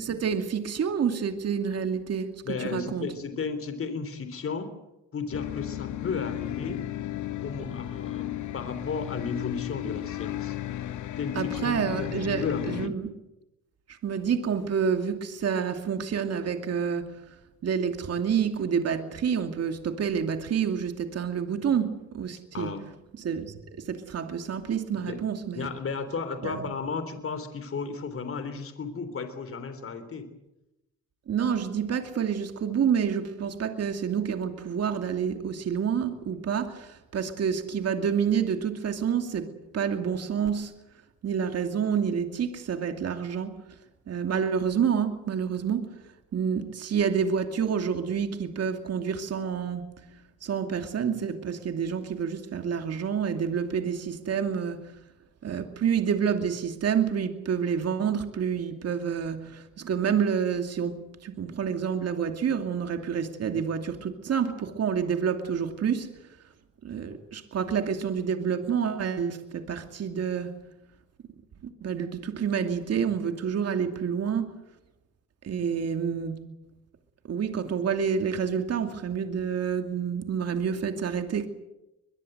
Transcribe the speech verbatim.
C'était une fiction ou c'était une réalité, ce que tu Ben, c'était racontes? c'était une c'était une fiction pour dire que ça peut arriver au mo à par rapport à l'évolution de la science. C'est une fiction Après, pour dire que euh, ça peut je, je, arriver. je me dis qu'on peut, vu que ça fonctionne avec euh, l'électronique ou des batteries, on peut stopper les batteries ou juste éteindre le bouton aussi. Ah, C'est c'est peut-être un peu simpliste ma mais réponse, mais mais à toi à toi euh, apparemment, tu penses qu'il faut il faut vraiment aller jusqu'au bout, quoi, il faut jamais s'arrêter. non, je dis pas qu'il faut aller jusqu'au bout, mais je pense pas que c'est nous qui avons le pouvoir d'aller aussi loin ou pas, parce que ce qui va dominer de toute façon, c'est pas le bon sens, ni la raison, ni l'éthique, ça va être l'argent. Euh, malheureusement, hein, malheureusement. Mm, S'il y a des voitures aujourd'hui qui peuvent conduire sans, sans personne, c'est parce qu'il y a des gens qui veulent juste faire de l'argent et développer des systèmes. euh, euh, plus ils développent des systèmes, plus ils peuvent les vendre, plus ils peuvent. euh, parce que même le, si on, tu prends l'exemple de la voiture, on aurait pu rester à des voitures toutes simples. Pourquoi on les développe toujours plus? Euh, je crois que la question du développement, elle fait partie de, bah, de, de toute l'humanité. On veut toujours aller plus loin. Et euh, oui, quand on voit les, les résultats, on ferait mieux de, on aurait mieux fait de s'arrêter.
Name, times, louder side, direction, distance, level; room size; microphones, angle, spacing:
voice 1, 0.0-2.3 2.6-3.1 11.4-13.1 13.9-17.2 17.6-22.7 23.2-25.7 26.4-26.6 31.3-39.5 39.7-40.8 41.2-43.6 44.1-46.0 46.3-49.9 50.4-54.9 55.4-66.1 66.8-70.6 71.6-74.6 75.4-76.5 77.2-81.5, right 7 dB, 55° right, 2.6 m, -28 dB
voice 2, 2.4-4.7 5.1-6.8 7.4-10.6 11.2-13.0 22.5-22.9 25.0-25.2 25.5-30.3, left 5 dB, 45° left, 3.5 m, -34 dB
sound 1, 5.3-12.9, left 13 dB, 75° left, 1.5 m, -34 dB
23.5 x 21.5 x 8.0 m
cardioid pair, 90°, 30 cm